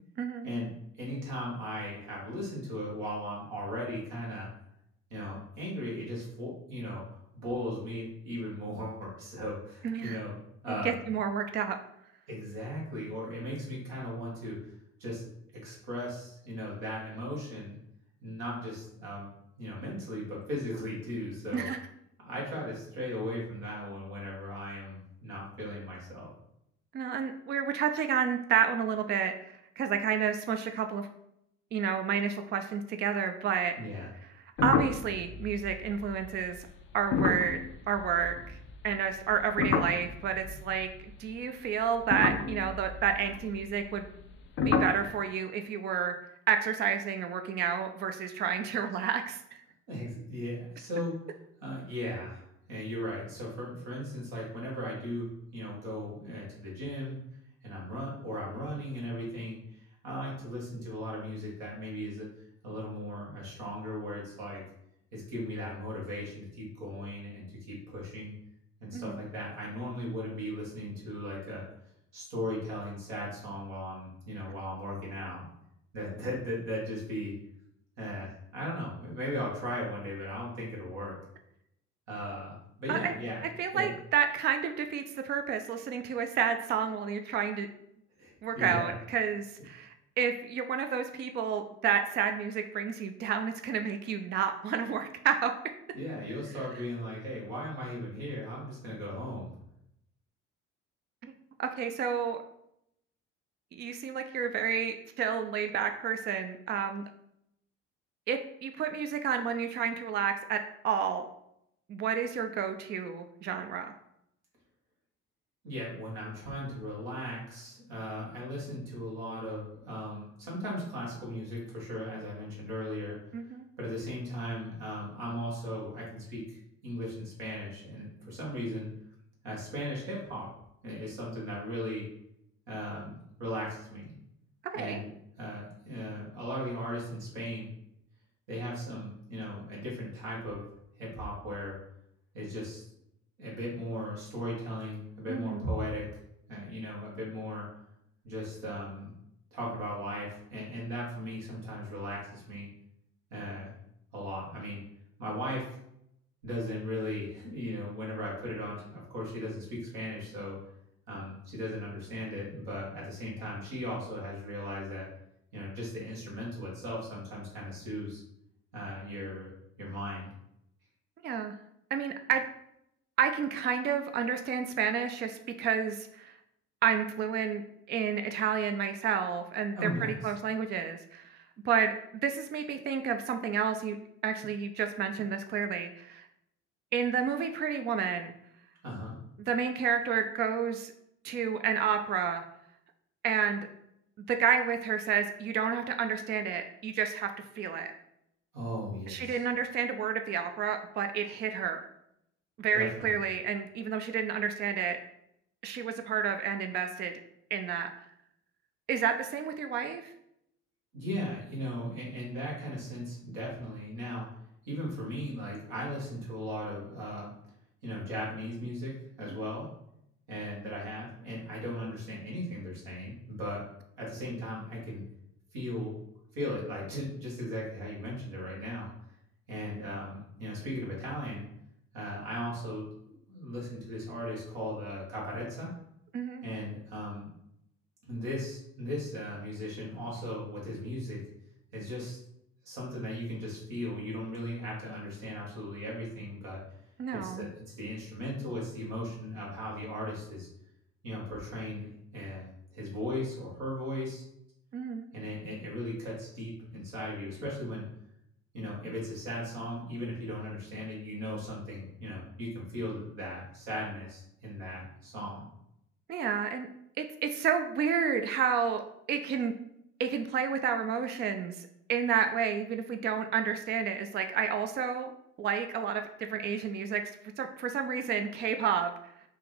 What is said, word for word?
Mhm. And anytime I have listened to it while I'm already kinda, you know, angry, it just fo you know, boils me even more. So, you Yeah. know, It gets uh you more worked up. exactly, or it makes me kinda want to just express, you know, that emotion, not just, um, you know, mentally, but physically too. So, I try to stray away from that one whenever I am not feeling myself. No, and we're we're touching on that one a little bit because I kind of smushed a couple of, you know, my initial questions together, but Yeah. obviously music influences our word our work and us our everyday life, but it's like, do you feel that, you know, the that angsty music would be better for you if you were exercising or working out versus trying to relax? Ex yeah. So, uh, yeah, and you're right. So for for instance, like whenever I do, you know, go uh, to the gym and I'm run or I'm running and everything, I like to listen to a lot of music that maybe is a, a little more uh, stronger, where it's like it's giving me that motivation to keep going and to keep pushing and stuff Mhm. like that. I normally wouldn't be listening to like a storytelling sad song while I'm, you know, while I'm working out. That that that that just be Eh, I don't know. M maybe I'll try it one day, but I don't think it'll work. Uh, but I yeah, I yeah, I feel like it that kind of defeats the purpose, listening to a sad song while you're trying to work out, yeah, because if you're one of those people that sad music brings you down, it's gonna make you not wanna work out. yeah, you'll start being like, "Hey, why am I even here? I'm just gonna go home." Okay, so you seem like you're a very chill and laid back person. Um, if you put music on when you're trying to relax at all, what is your go-to genre? Yeah, when I'm trying to relax, uh, I listen to a lot of, um, sometimes classical music for sure, as I mentioned earlier, Mhm. but at the same time, um, I'm also I can speak English and Spanish, and for some reason, uh, Spanish hip hop i is something that really, um, relaxes me. Okay. And uh, uh, a lot of the artists in Spain, they have some, you know, a different type of hip hop where it's just a bit more storytelling, a bit more Mhm. poetic, uh, you know, a bit more just um, talking about life, and, and that for me sometimes relaxes me uh, a lot. I mean, my wife doesn't really, you know, whenever I put it on, of course, she doesn't speak Spanish, so um, she doesn't understand it. But at the same time, she also has realized that, you know, just the instrumental itself sometimes kind of soothes uh, your your mind. Yeah. I mean, I I can kind of understand Spanish just because I'm fluent in Italian myself, and Oh, they're pretty nice. close languages. But this has made me think of something else. You actually you just mentioned this clearly. In the movie Pretty Woman, Uh huh. the main character goes to an opera and the guy with her says, "You don't have to understand it. You just have to feel it." Oh, She didn't yes, understand a word of the opera, but it hit her very definitely. clearly, and even though she didn't understand it, she was a part of and invested in that. Is that the same with your wife? Yeah, you know, in, in that kind of sense, definitely. Now, even for me, like I listen to a lot of, uh, you know, Japanese music as well, and that I have, and I don't understand anything they're saying, but at the same time, I can feel feel it, like just, just exactly how you mentioned it right now. And um, you know, speaking of Italian, uh, I also listen to this artist called uh, Caparezza, Mhm. and um, this this uh, musician also with his music is just something that you can just feel. You don't really have to understand absolutely everything, but it's the No. it's the instrumental, it's the emotion of how the artist is, you know, portraying uh, his voice or her voice, Mhm. and it it it really cuts deep inside of you, especially when, you know, if it's a sad song, even if you don't understand it, you know something, you know, you can feel th- that sadness in that song. Yeah, and it's it's so weird how it can it can play with our emotions in that way, even if we don't understand it. It's like I also like a lot of different Asian musics. For some for some reason, K-pop.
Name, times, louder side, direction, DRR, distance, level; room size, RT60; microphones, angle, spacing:
voice 1, 0.2-0.5 9.8-10.2 10.8-11.8 21.5-21.8 26.9-31.1 31.7-33.7 34.6-36.6 36.9-37.6 37.9-38.6 38.8-40.9 41.2-44.0 44.7-46.1 46.5-49.6 68.9-69.2 82.9-83.1 83.6-87.7 88.4-95.5 101.6-102.4 103.7-107.0 108.3-110.6 110.8-111.3 111.9-113.9 123.3-123.6 134.7-135.0 145.3-145.6 171.2-171.5 171.9-172.4 173.2-176.3 176.8-177.6 177.9-181.4 181.6-181.9 182.2-186.3 186.9-188.3 189.5-190.9 191.2-192.4 193.2-193.7 194.3-197.9 199.1-201.8 202.6-205.0 205.6-207.1 207.5-207.9 208.9-210.1 236.1-236.4 247.0-247.4 254.7-255.1 266.1-266.7 267.0-268.8 269.1-269.5 270.0-275.1 275.4-277.1 277.4-278.9, right 8 dB, 30° right, 7 dB, 0.4 m, -30 dB
voice 2, 1.0-4.5 5.1-11.1 12.3-14.7 15.0-15.2 15.6-17.8 18.2-19.3 19.6-21.7 22.2-26.3 33.8-34.1 49.9-51.1 51.6-57.2 57.6-62.3 62.6-64.6 65.1-68.3 68.8-71.6 72.1-75.5 75.9-77.3 78.0-81.2 82.1-83.5 83.7-83.9 88.2-88.9 95.9-99.5 115.6-123.5 123.8-128.9 129.4-130.5 130.8-132.0 132.7-134.1 134.7-135.1 135.4-137.7 138.5-140.6 141.0-141.8 142.3-142.8 143.4-146.1 146.5-147.7 148.2-149.1 149.5-152.7 153.3-153.7 154.1-154.8 155.2-155.7 156.4-160.6 161.1-165.1 165.5-168.2 168.7-169.5 169.8-170.3 179.8-180.3 188.8-189.2 198.5-199.4 202.7-203.2 210.9-214.3 214.6-217.3 217.8-219.7 220.3-223.6 224.0-225.0 225.5-225.9 226.3-228.9 229.5-231.4 231.9-235.7 236.4-237.3 238.0-241.2 241.7-242.2 242.6-246.6 247.1-250.5 251.0-254.2 255.1-257.8 258.5-265.5, equal, 80° right, -4 dB, 1.4 m, -37 dB
sound 1, 34.6-38.9 39.2-41.4 42.0-44.3 44.6-45.1, left 5 dB, 35° left, 0.4 m, -31 dB
3.7 x 2.5 x 3.2 m, 0.75 s
hypercardioid pair, 50°, 34 cm